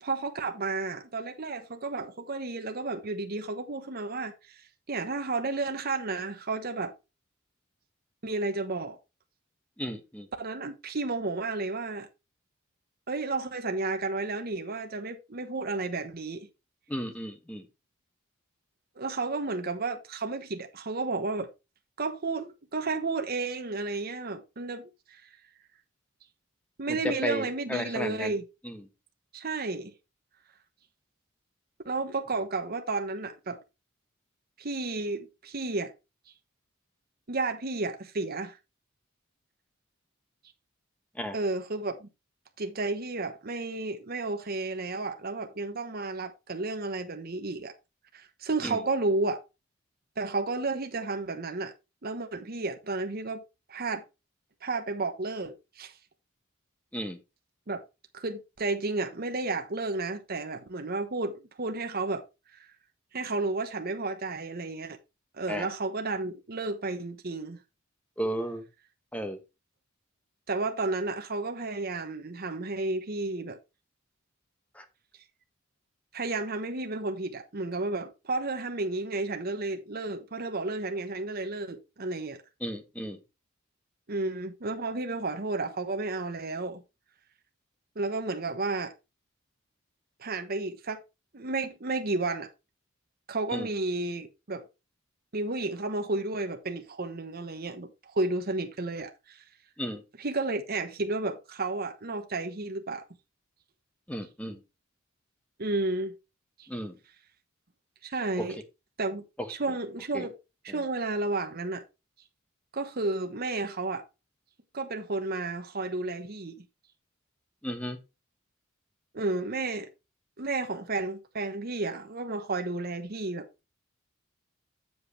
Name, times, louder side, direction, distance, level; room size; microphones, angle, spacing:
voice 1, 0.0-6.9 8.2-9.0 10.4-12.1 13.1-16.5 19.0-21.5 22.0-25.3 26.8-28.4 29.3-29.9 31.8-33.6 34.6-35.9 37.3-38.6 41.3-42.1 42.6-47.7 48.1-49.4 50.2-51.7 52.0-53.4 53.7-54.0 54.6-55.9 57.7-57.8 58.1-62.2 62.6-62.7 63.1-65.0 65.4-67.6 70.5-73.6 76.1-82.4 84.1-86.8 87.9-88.9 90.2-91.0 91.3-92.5 93.3-94.7 95.3-99.4 100.2-103.0 105.6-106.1 106.6-106.7 108.0-108.6 109.0-110.3 110.6-111.8 112.7-114.0 114.7-116.6 119.1-119.9 120.4-123.7, right 3 dB, 45° right, 1.1 m, -32 dB
voice 2, 9.8-10.3 16.9-17.6 26.9-28.3 28.6-28.8 41.1-41.4 48.6-48.8 56.9-57.2 65.5-65.7 68.2-68.6 69.1-69.4 74.7-74.8 82.6-83.2 93.5-93.7 99.8-100.0 104.1-104.6 106.7-106.9 108.4-108.5 110.1-110.2 110.7-110.8 117.6-118.0, equal, 5° left, 1.4 m, -34 dB
7.8 x 7.7 x 3.3 m
head